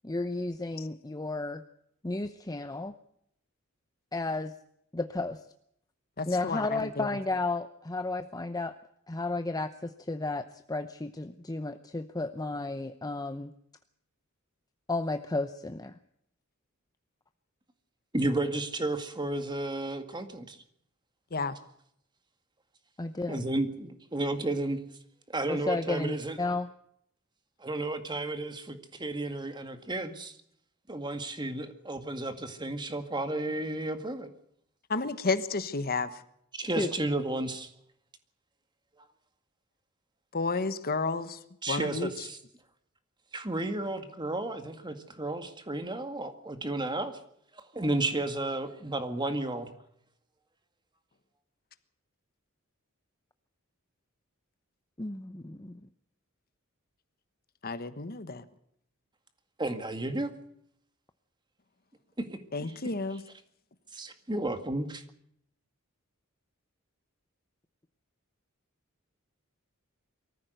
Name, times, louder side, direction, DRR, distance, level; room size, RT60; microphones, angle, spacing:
voice 1, 0.0-1.6 2.0-2.9 4.1-4.5 4.9-5.4 6.3-8.7 9.1-13.5 14.9-15.9 23.0-23.4 25.5-26.7 36.8-36.9 55.0-55.7, left 2 dB, 20° left, 10 dB, 0.7 m, -33 dB
voice 2, 6.2-7.1 21.3-21.6 34.9-36.1 40.3-41.4 41.7-42.1 57.6-58.4 62.5-63.2, left 3 dB, 45° left, 12 dB, 1.2 m, -31 dB
voice 3, 18.1-20.6 23.3-24.8 25.3-26.4 27.6-30.4 30.9-34.3 36.5-37.7 41.6-42.4 43.3-47.2 47.5-49.7 59.6-60.3 62.2-62.7 63.9-65.0, right 2 dB, 20° right, 8 dB, 2.0 m, -32 dB
23.0 x 14.5 x 8.0 m, 0.70 s
head